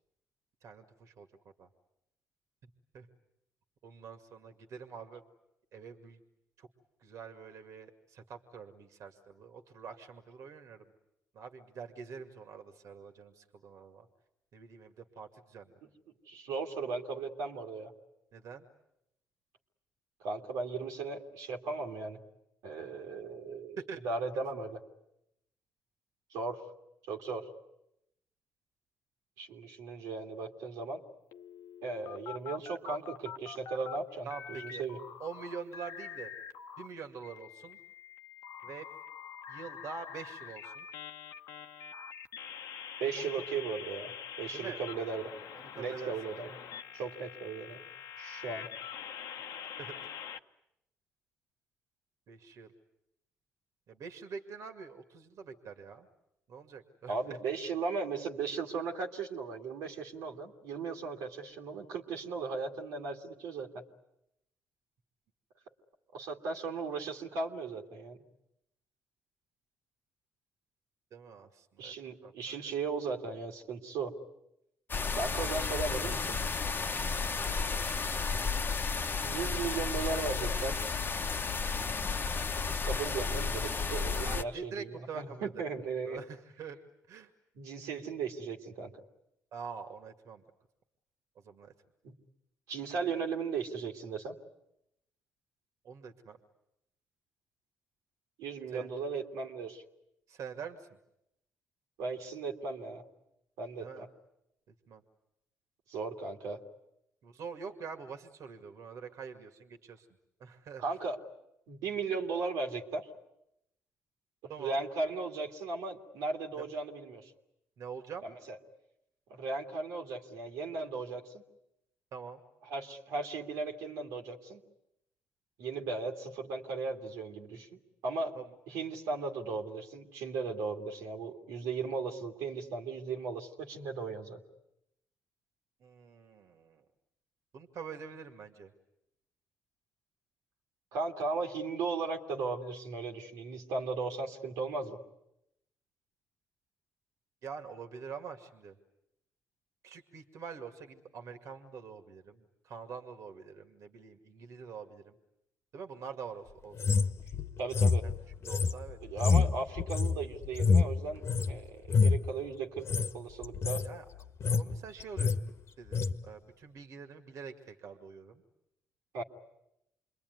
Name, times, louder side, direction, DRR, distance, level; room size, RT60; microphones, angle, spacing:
voice 1, 0.6-1.3 1.6-1.7 2.9-3.1 3.8-5.2 5.7-6.2 6.6-6.7 7.0-10.8 11.3-14.1 14.5-15.8 18.3-18.6 23.8-24.0 29.9-30.1 34.2-34.8 35.2-36.3 36.8-37.8 38.6-38.9 39.5-40.9 43.2-43.3 44.5-44.8 45.5-46.1 49.8-49.9 52.3-52.7 53.9-56.1 56.5-57.2 71.1-71.9 72.2-72.7 75.3-75.6 77.1-77.9 84.2-85.7 86.1-86.8 87.1-87.3 89.5-90.4 91.4-91.7 95.8-96.4 98.7-98.9 100.3-101.0 103.8-104.1 104.9-105.0 107.2-110.1 110.4-110.8 114.5-114.8 116.6-116.7 117.8-118.3 122.1-122.4 128.3-128.4 135.8-136.8 137.5-138.7 147.4-148.8 149.8-155.2 155.7-156.8 158.0-158.1 158.5-159.0 163.8-164.0 164.5-165.3 165.8-168.4, right 6 dB, 70° right, 6 dB, 2.1 m, -45 dB
voice 2, 16.3-17.9 20.2-22.2 22.6-23.8 24.0-24.8 26.3-26.6 27.1-27.5 29.4-31.0 31.8-34.3 34.6-35.0 43.0-44.1 44.4-45.3 45.7-46.5 46.9-47.8 48.2-48.7 57.1-63.7 66.1-68.2 71.8-74.1 75.1-76.4 79.2-80.8 82.6-84.9 85.1-86.2 87.6-88.9 92.0-92.1 92.7-94.4 98.4-99.8 102.0-103.0 103.6-104.1 105.9-106.6 110.8-111.2 111.7-113.1 114.4-117.3 118.2-118.6 119.3-121.4 122.7-124.6 125.6-128.3 128.7-134.4 140.9-145.0 157.6-158.0 159.0-162.9 163.1-163.8 169.1-169.2, right 4 dB, 90° right, 2 dB, 2.5 m, -36 dB
sound 1, 31.3-34.0 34.3-36.9 37.2-50.4, left 8 dB, 80° left, 1.1 m, -45 dB
sound 2, 74.9-84.4, left 4 dB, 40° left, 1.0 m, -33 dB
sound 3, 156.8-161.5 161.8-162.3 162.8-163.1 163.4-163.9 164.2-164.7 165.0-165.4 165.9-166.1, left 4 dB, 55° left, 1.3 m, -27 dB
28.0 x 22.0 x 9.5 m, 0.82 s
supercardioid pair, 70°, 6 cm